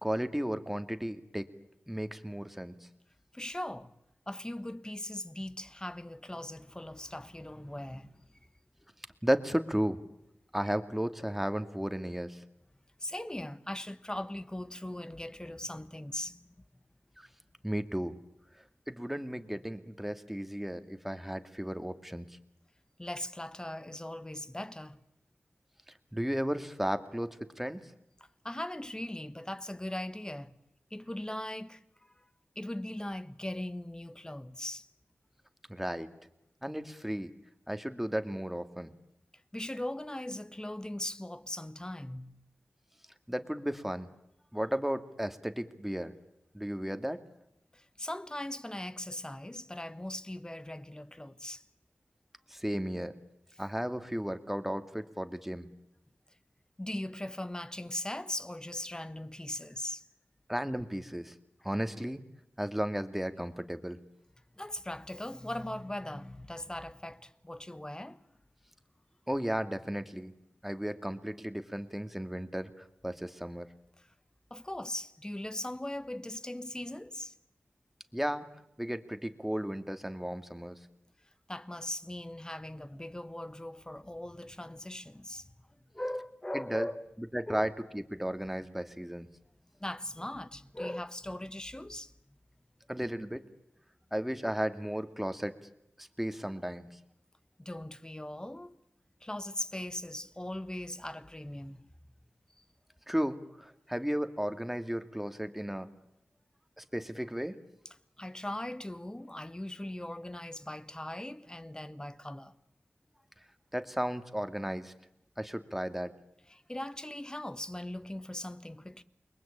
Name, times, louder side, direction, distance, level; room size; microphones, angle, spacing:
voice 1, 0.0-1.4 1.9-2.7 9.2-10.0 10.5-12.4 17.6-18.1 18.9-22.3 26.1-27.8 35.7-36.1 36.6-37.3 37.7-38.9 43.3-44.1 44.5-46.1 46.5-47.2 52.5-53.1 53.6-55.7 60.5-61.3 61.6-62.2 62.6-64.0 69.3-70.3 70.6-73.7 78.1-78.5 78.8-80.8 86.5-86.9 87.3-89.3 92.9-93.4 94.1-95.6 96.0-96.9 103.1-105.9 106.8-107.6 113.7-114.9 115.4-116.1, equal, 5° right, 2.2 m, -34 dB
voice 2, 3.3-3.9 4.3-8.2 13.0-16.5 23.0-25.0 28.4-30.6 30.9-32.2 32.5-34.9 39.5-42.4 47.7-51.6 56.8-60.1 64.6-68.2 74.0-74.1 74.5-77.3 81.5-85.5 85.9-87.0 87.5-87.7 89.8-92.1 97.6-98.8 99.2-101.8 108.2-112.5 116.5-119.0, left 1 dB, 15° left, 1.3 m, -39 dB
29.0 x 22.5 x 8.8 m
cardioid pair, 55°, 4 cm